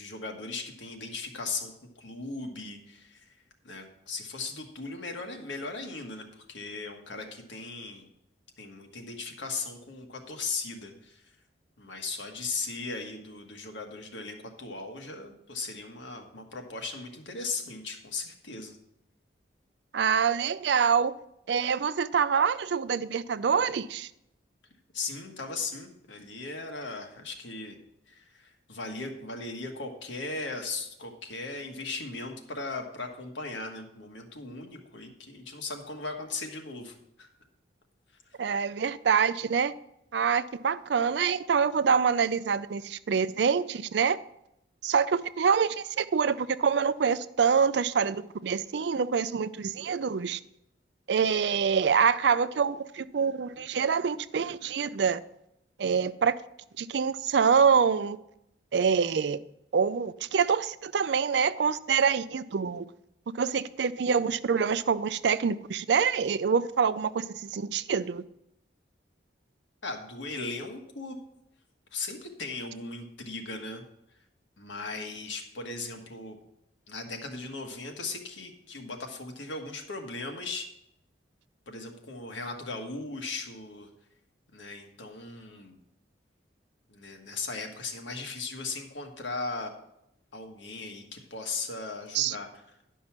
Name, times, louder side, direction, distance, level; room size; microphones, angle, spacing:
voice 1, 0.0-3.3 3.6-8.1 8.6-11.2 11.8-18.8 24.9-27.8 28.1-37.3 69.8-71.2 71.9-73.8 74.6-76.4 76.9-80.7 81.7-83.9 84.5-85.8 86.9-89.7 90.3-92.5, left 3 dB, 85° left, 1.5 m, -38 dB
voice 2, 19.9-21.1 21.5-24.1 38.4-39.7 40.1-44.2 44.8-50.4 51.1-55.2 55.8-56.3 56.8-58.2 58.7-59.4 59.7-62.9 63.3-68.2 92.1-92.4, right 6 dB, 65° right, 0.4 m, -26 dB
11.0 x 5.5 x 5.9 m
head